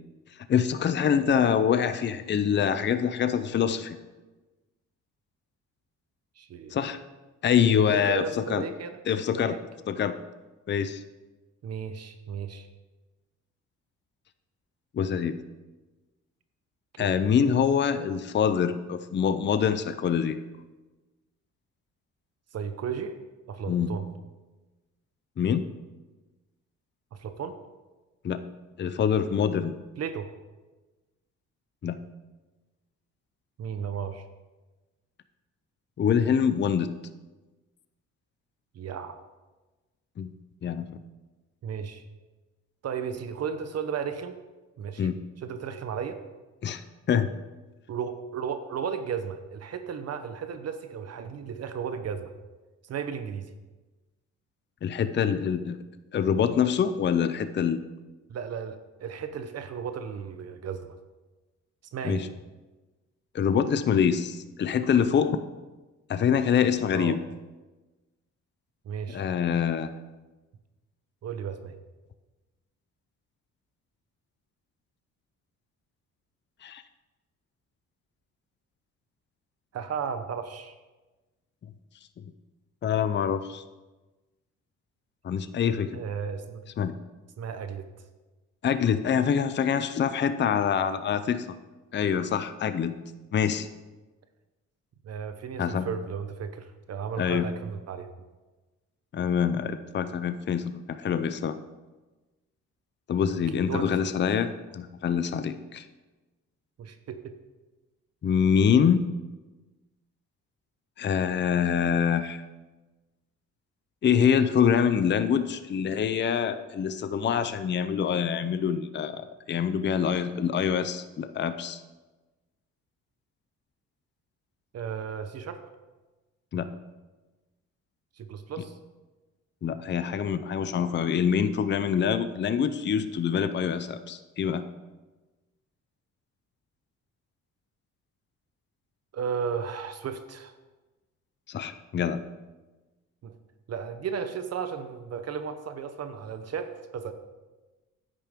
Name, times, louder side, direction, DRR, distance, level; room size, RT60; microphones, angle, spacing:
voice 1, 0.5-4.0 6.7-7.0 7.4-8.6 9.1-9.6 9.9-10.2 10.7-11.0 14.9-15.4 17.0-20.4 23.7-23.9 25.4-25.6 28.2-28.4 28.8-29.8 31.8-32.0 36.0-36.9 40.2-40.3 40.6-40.9 45.0-45.2 46.6-46.8 47.1-47.3 54.8-55.8 56.1-57.8 62.0-62.3 63.3-65.4 66.1-67.2 69.1-69.9 76.6-76.8 82.8-83.6 85.2-86.0 86.8-86.9 88.6-91.6 91.9-92.9 93.3-93.7 95.6-95.9 97.2-97.4 99.1-101.6 103.1-105.9 108.2-109.1 111.0-112.4 114.0-121.8 126.5-126.7 129.6-134.6 141.5-142.2, left 7 dB, 35° left, 11 dB, 0.6 m, -25 dB
voice 2, 6.4-6.8 7.8-9.0 9.3-9.6 11.6-12.7 17.0-17.1 22.5-23.2 23.5-24.1 27.1-27.6 30.0-30.3 33.6-34.2 38.7-39.2 41.6-42.0 42.8-44.4 44.8-46.2 47.9-52.3 52.8-53.5 58.3-61.0 61.9-62.2 66.9-67.2 68.9-69.2 71.2-71.8 79.7-80.7 85.9-86.6 87.4-87.8 95.0-98.1 103.5-103.9 106.8-107.3 124.7-125.6 128.2-128.7 139.1-140.5 143.2-143.3 143.7-147.1, right 7 dB, 55° right, 9 dB, 0.9 m, -34 dB
10.5 x 8.9 x 3.6 m, 1.2 s
cardioid pair, 90°, 30 cm